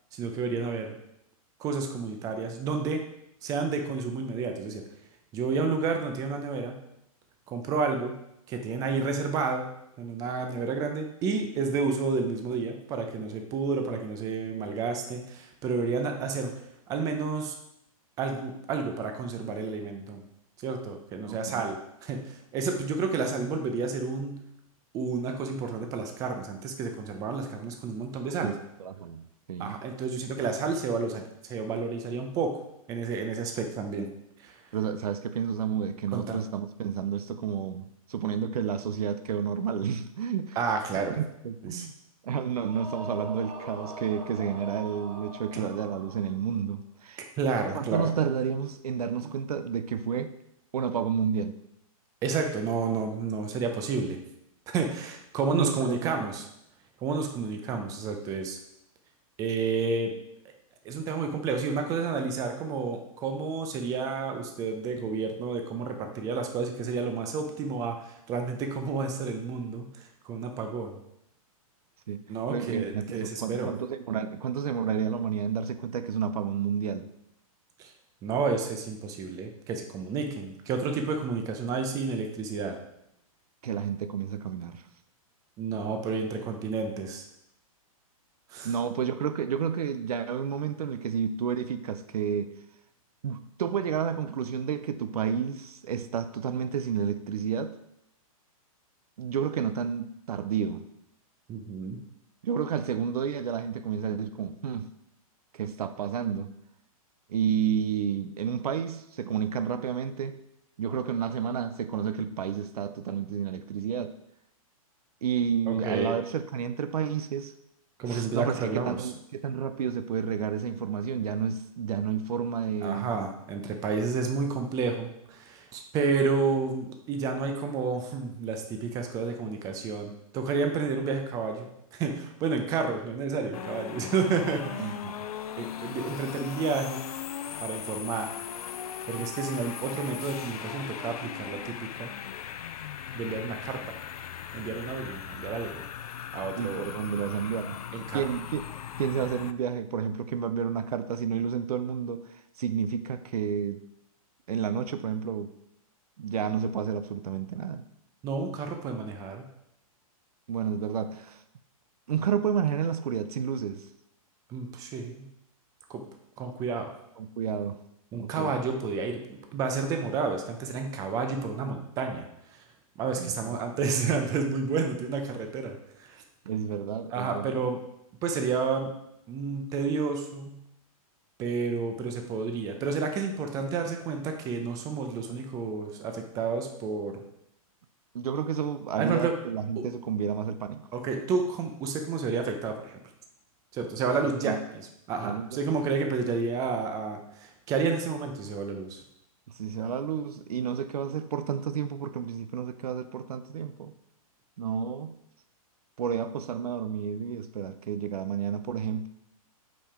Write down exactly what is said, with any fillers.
sino que deberían haber cosas comunitarias donde sean de consumo inmediato. Es decir, yo voy a un lugar donde tiene una nevera, compro algo que tienen ahí reservado en una nevera grande y es de uso del mismo día para que no se pudra, para que no se malgaste, pero deberían hacer al menos algo, algo para conservar el alimento, ¿cierto? Que no sea sal. Eso, yo creo que la sal volvería a ser un, una cosa importante para las carnes, antes que se conservaban las carnes con un montón de sal. Sí. Ah, entonces yo siento que la sal se, valoriza, se valorizaría un poco en ese, en ese aspecto también. Pero ¿sabes qué pienso, Samu? De que nosotros Contra. estamos pensando esto como suponiendo que la sociedad quedó normal. Ah, claro. No, no estamos hablando del caos que, que se genera el hecho de que haya la luz en el mundo. Claro, ¿Cuánto claro. nos tardaríamos en darnos cuenta de que fue un apagón mundial? Exacto, no, no, no sería posible. ¿Cómo nos comunicamos? ¿Cómo nos comunicamos? Exacto, es, eh, es un tema muy complejo. Sí, una cosa es analizar cómo, cómo sería usted de gobierno, de cómo repartiría las cosas y qué sería lo más óptimo a realmente cómo va a estar el mundo con un apagón. Sí. No, Pero que, imagínate que eso, ¿cuánto, desespero. cuánto se demora- cuánto se demoraría la humanidad en darse cuenta de que es un apagón mundial? No, es, es imposible que se comuniquen. ¿Qué otro tipo de comunicación hay sin electricidad? Que la gente comienza a caminar. No, pero entre continentes. No, pues yo creo que, yo creo que ya hay un momento en el que si tú verificas que tú puedes llegar a la conclusión de que tu país está totalmente sin electricidad, yo creo que no tan tardío. Ujú. Yo creo que al segundo día ya la gente comienza a decir como, "Hmm, ¿qué está pasando?" Y en un país se comunican rápidamente. Yo creo que en una semana se conoce que el país está totalmente sin electricidad. Y Ok, al haber cercanía entre países, como que se no, empieza a pero es que qué cortar la tan, luz. qué tan rápido se puede regar esa información. Ya no es, ya no hay forma de... Ajá, entre países es muy complejo, pero y ya no hay como las típicas cosas de comunicación. Tocaría emprender un viaje a caballo. Bueno, en carro, no es necesario en caballo. Emprender un viaje para informar, porque es que si no hay otro método de comunicación, toca aplicar la típica de enviar una carta, enviar un audio, enviar algo a ¿Y por otro dónde lo vas a enviar? en ¿Quién, carro. quién, quién se va a hacer un viaje? Por ejemplo, ¿quién va a enviar una carta si no hay luz en todo el mundo? Significa que en la noche, por ejemplo, ya no se puede hacer absolutamente nada. No, un carro puede manejar. Bueno, es verdad. Un carro puede manejar en la oscuridad sin luces. Mm, pues sí, con, con cuidado. Con cuidado, Un con cuidado. caballo podría ir, va a ser demorado, es que antes era en caballo y por una montaña. Bueno, es que estamos antes, antes muy bueno, tiene una carretera. Es verdad, es Ajá, verdad. pero pues sería mm, tedioso, pero, pero se podría. Pero ¿será que es importante darse cuenta que no somos los únicos afectados por... Yo creo que eso Ay, por haría que ejemplo, la gente se u- conviera más el pánico. ok, ¿tú, cómo- usted cómo se vería afectado, por ejemplo? ¿Cierto? Se va la luz ya, eso. Ajá. ¿Usted cómo cree que empezaría a, a- ¿Qué haría en ese momento si se va la luz? Si se va la luz y no sé qué va a hacer por tanto tiempo, porque en principio no sé qué va a hacer por tanto tiempo. No, podría acostarme a dormir y esperar que llegara mañana, por ejemplo.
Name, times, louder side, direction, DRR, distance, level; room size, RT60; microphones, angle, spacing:
voice 1, 0.1-0.9 1.6-3.0 3.4-4.8 5.3-6.8 7.5-8.2 8.5-9.7 10.0-16.5 16.9-17.6 18.2-20.2 20.6-21.8 22.0-24.4 24.9-28.5 29.6-31.2 31.5-32.6 32.9-34.1 34.4-34.6 36.1-36.4 40.6-41.2 41.6-41.9 45.5-45.6 47.2-48.1 52.2-54.2 54.7-56.5 57.0-58.6 59.4-60.1 60.8-71.0 72.3-73.7 77.8-77.9 78.2-82.8 85.6-87.2 88.5-88.7 101.5-102.0 115.7-116.1 118.0-119.1 122.8-134.9 135.6-137.0 137.6-138.3 139.1-142.1 143.1-143.9 144.5-145.8 146.3-146.9 147.9-148.2 158.2-159.5 164.5-165.3 165.9-166.0 166.4-166.9 168.1-172.3 173.0-176.2 177.1-177.8 178.2-178.9 179.3-180.6 181.4-187.2 189.0-189.3 190.9-193.0 193.7-194.8 195.1-199.0, right 4 dB, 20° right, 5 dB, 0.6 m, -30 dB
voice 2, 21.3-21.6 28.4-28.5 28.8-29.8 30.6-30.7 34.7-40.6 41.1-41.9 42.2-47.2 47.7-50.3 50.7-51.6 55.5-56.1 72.1-72.2 72.5-77.1 83.6-84.8 88.6-92.6 93.2-97.8 99.2-100.9 102.4-104.9 105.5-106.5 107.3-110.3 110.8-114.2 115.2-117.5 118.1-123.1 134.8-135.1 146.5-147.8 148.1-148.7 149.0-152.2 152.6-153.8 154.5-155.5 156.2-157.9 160.5-161.4 162.1-163.9 167.2-167.8 168.1-168.6 173.2-173.6 176.5-177.6 188.1-190.9 194.4-194.6 195.2-195.6 199.5-203.9 204.6-205.1 206.0-209.1, right 8 dB, 90° right, 11 dB, 0.6 m, -30 dB
sound 1, 42.6-46.6, right 3 dB, 60° right, 1.3 m, -42 dB
sound 2, 133.5-149.5, left 9 dB, 80° left, 0.5 m, -38 dB
5.5 x 5.1 x 4.3 m, 0.80 s
hypercardioid pair, 155°, 19 cm